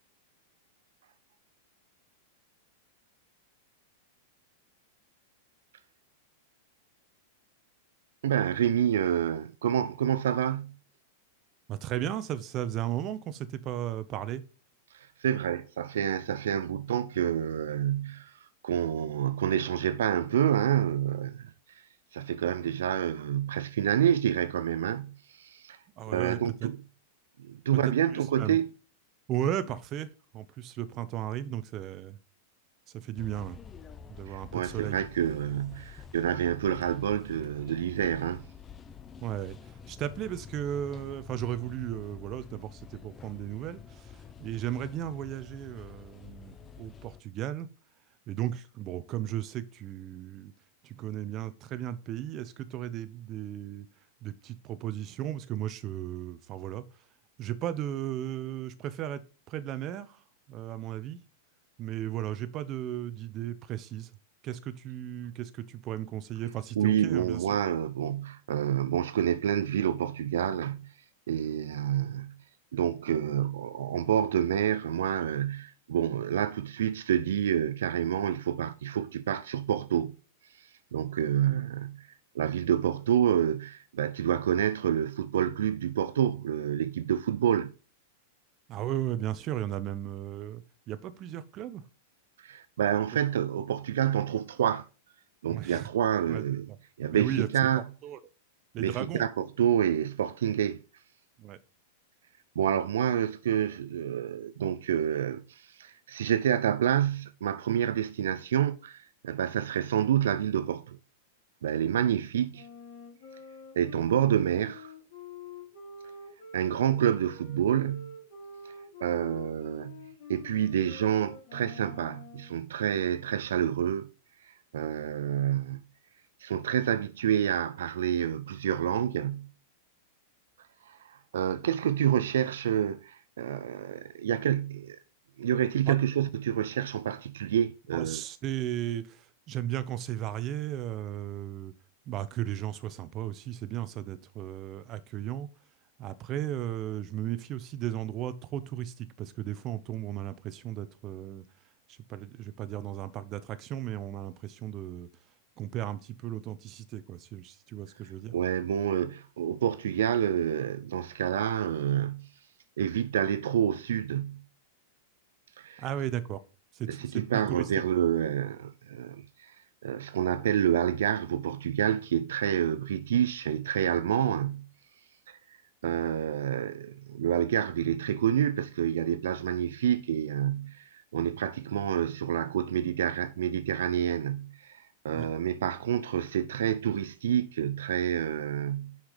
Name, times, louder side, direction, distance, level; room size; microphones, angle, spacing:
voice 1, 8.2-10.8 15.2-18.3 18.6-21.5 22.1-25.8 26.1-26.8 27.4-28.7 34.3-38.4 66.8-70.9 71.3-72.4 72.7-80.1 80.6-82.1 82.3-87.7 92.4-94.9 95.4-96.7 97.0-97.8 98.8-100.8 102.6-111.0 111.6-112.7 113.7-114.9 116.5-118.2 119.0-124.1 124.7-125.9 126.4-129.5 130.9-135.0 135.4-138.2 158.3-162.3 162.8-164.4 165.6-165.8 166.9-169.5 169.8-174.7 175.3-175.4 175.8-189.0, right 10 dB, 80° right, 0.5 m, -28 dB
voice 2, 11.7-14.4 26.0-26.7 27.8-28.6 29.3-30.1 30.3-32.2 32.9-33.6 34.1-35.0 39.2-44.1 44.4-47.7 48.3-50.5 50.8-53.9 54.2-56.8 57.4-59.2 59.5-60.2 60.5-61.2 61.8-64.1 64.4-67.5 88.7-91.8 95.5-95.9 96.3-96.4 97.1-97.5 98.0-98.2 98.7-99.2 101.4-101.6 135.8-135.9 137.9-141.7 142.1-145.5 146.0-151.4 151.9-155.1 155.6-158.3 165.8-166.4 166.7-167.6 185.1-185.3, right 12 dB, 35° right, 0.8 m, -35 dB
sound 1, 33.2-47.2, left 6 dB, 20° left, 0.7 m, -48 dB
Wind instrument woodwind instrument, 112.5-122.6, left 3 dB, 70° left, 3.4 m, -47 dB
5.9 x 5.9 x 5.1 m
hypercardioid pair, 125°, 0 cm